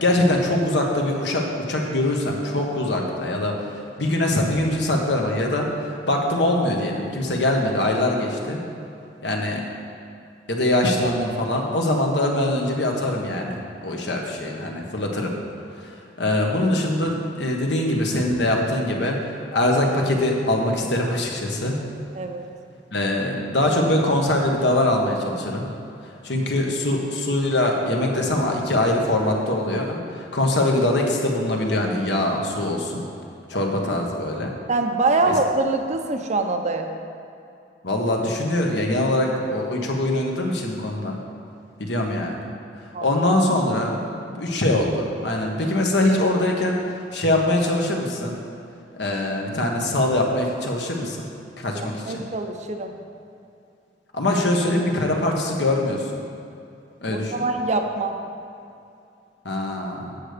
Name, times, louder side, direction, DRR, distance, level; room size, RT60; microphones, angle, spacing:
voice 1, 0.0-3.5 4.0-5.7 6.0-8.6 9.2-9.7 10.5-15.3 15.8-15.9 16.2-19.2 19.5-21.8 22.9-25.7 26.2-33.0 33.5-34.5 37.8-41.2 41.8-42.5 43.0-44.0 44.3-48.3 48.9-51.3 51.6-52.2 54.1-56.1 57.0-57.3 59.4-60.0, left 1 dB, 70° left, 0 dB, 1.4 m, -23 dB
voice 2, 22.1-22.5 34.7-36.9 42.9-43.1 51.7-52.9 57.1-58.2, right 3 dB, 40° right, 5 dB, 0.7 m, -24 dB
8.6 x 8.1 x 5.1 m, 2.6 s
head